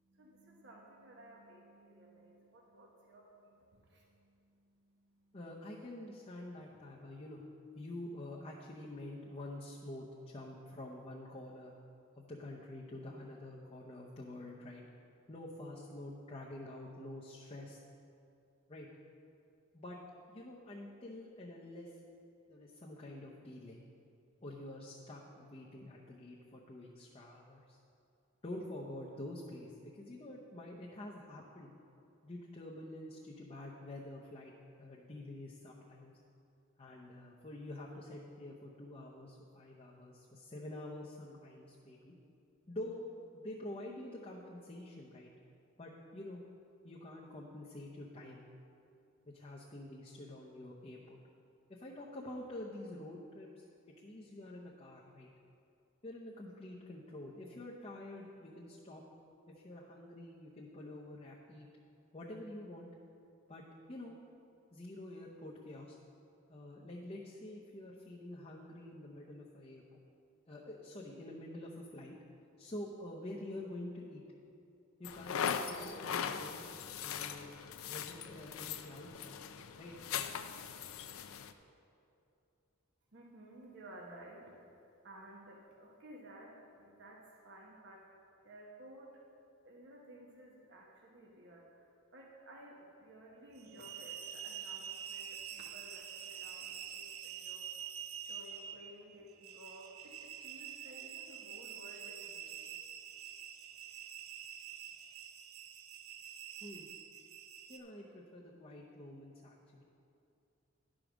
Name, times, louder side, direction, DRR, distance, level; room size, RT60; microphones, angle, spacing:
voice 1, 0.0-5.4 83.1-84.8 85.0-88.0 88.4-89.2 89.6-97.7 98.2-102.8, right 1 dB, 55° right, -2 dB, 1.1 m, -55 dB
voice 2, 5.3-7.4 7.7-11.7 12.2-14.8 15.3-17.8 18.7-18.9 19.7-20.0 20.3-22.0 22.5-23.8 24.4-27.8 28.4-31.7 32.2-36.1 36.8-42.1 42.7-43.1 43.3-45.3 45.8-46.4 46.8-48.4 49.3-51.2 51.7-53.7 54.0-55.3 56.0-59.0 59.5-61.7 62.1-62.9 63.5-64.2 64.7-66.0 66.5-70.0 70.5-72.2 72.6-74.2 75.0-76.6 77.0-77.5 77.8-79.4 79.8-79.9 106.6-106.9 107.7-109.8, left 1 dB, 30° left, -3 dB, 0.7 m, -47 dB
sound 1, 75.0-81.5, left 7 dB, 85° left, 0.4 m, -40 dB
Creaking Metal - High Pitch, 93.6-107.8, right 9 dB, 90° right, 0.6 m, -47 dB
10.5 x 5.1 x 6.1 m, 2.6 s
head